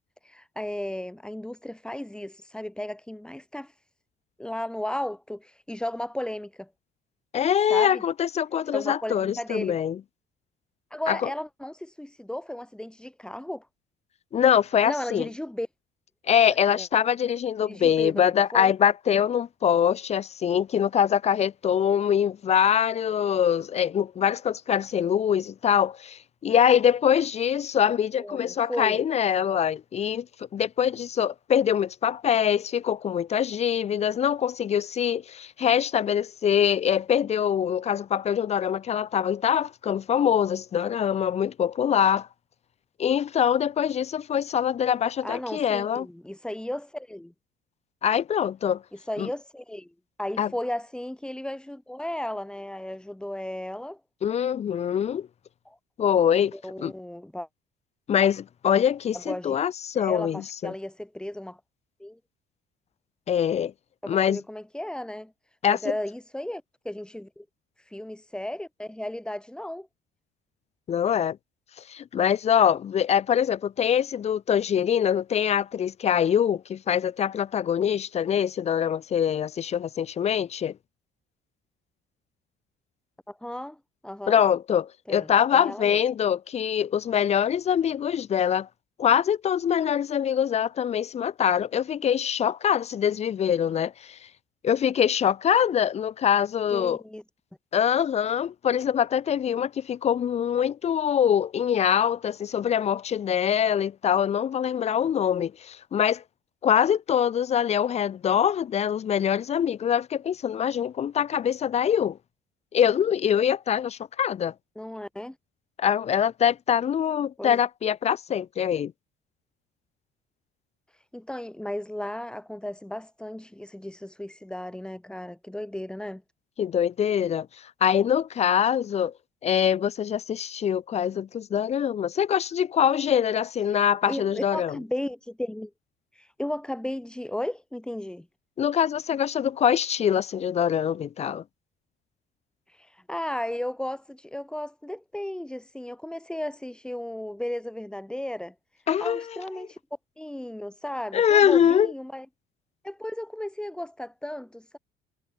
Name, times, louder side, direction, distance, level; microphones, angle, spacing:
voice 1, 0.2-3.8 4.4-6.7 7.7-8.0 8.7-9.8 10.9-13.7 14.8-15.7 16.7-16.9 17.6-18.7 28.2-29.0 45.2-47.3 48.9-49.9 50.2-54.0 55.7-55.8 56.5-57.5 59.1-59.6 59.9-61.6 62.0-62.2 64.0-65.3 65.7-67.5 67.8-69.9 83.3-84.4 85.1-86.0 96.7-97.2 114.8-115.4 117.4-117.6 120.9-126.2 133.7-133.8 134.1-135.7 136.1-138.3 142.7-148.5 149.0-149.8 150.2-152.3 152.8-154.8, left 1 dB, 5° left, 1.8 m, -35 dB
voice 2, 7.3-10.0 11.1-11.3 14.3-15.3 16.3-30.3 30.5-42.3 43.0-46.1 48.0-48.8 49.2-49.3 50.4-50.5 54.2-55.3 56.0-56.9 58.1-60.7 63.3-63.7 64.1-64.4 65.6-65.8 70.9-71.4 71.9-80.7 84.3-88.7 89.0-94.2 94.6-97.0 97.7-106.2 106.6-112.2 112.7-114.5 115.8-118.9 126.6-129.1 129.4-134.8 138.6-141.4 148.9-149.7 151.1-151.9, left 9 dB, 30° left, 0.4 m, -24 dB
cardioid pair, 110°, 21 cm